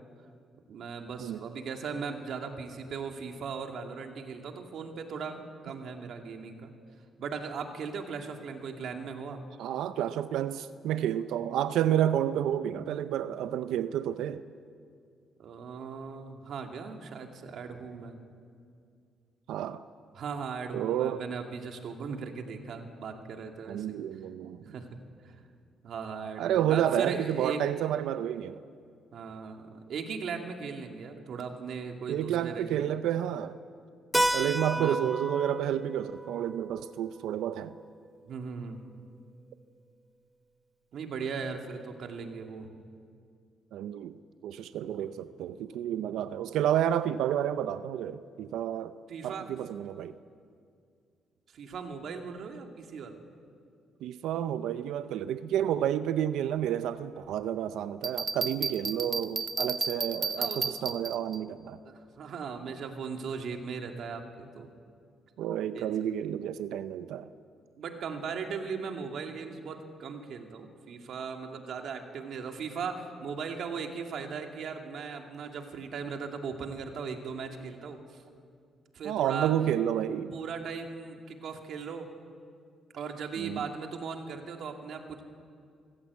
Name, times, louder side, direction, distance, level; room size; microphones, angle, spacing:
voice 1, 0.5-6.7 7.2-9.4 15.4-18.2 20.1-24.0 24.6-24.9 25.2-25.4 25.8-27.6 29.1-32.8 34.7-35.0 38.3-38.8 40.9-42.7 44.7-45.1 45.8-46.0 49.1-49.5 51.5-53.2 60.3-60.8 61.8-64.7 65.7-66.1 67.8-78.2 78.9-79.5 80.3-82.1 82.9-85.2, right 5 dB, 65° right, 2.3 m, -38 dB
voice 2, 9.6-14.4 19.5-19.8 20.7-21.2 23.7-24.6 26.4-28.6 32.1-33.6 34.3-37.7 43.7-44.2 44.4-48.9 49.2-50.1 54.0-61.8 65.4-67.3 79.0-80.4 83.4-83.6, right 10 dB, 85° right, 0.6 m, -30 dB
Keyboard (musical), 34.1-38.6, right 1 dB, 5° right, 0.5 m, -33 dB
Bell, 58.0-61.4, right 4 dB, 35° right, 1.0 m, -33 dB
24.5 x 14.5 x 8.3 m
cardioid pair, 90°, 0 cm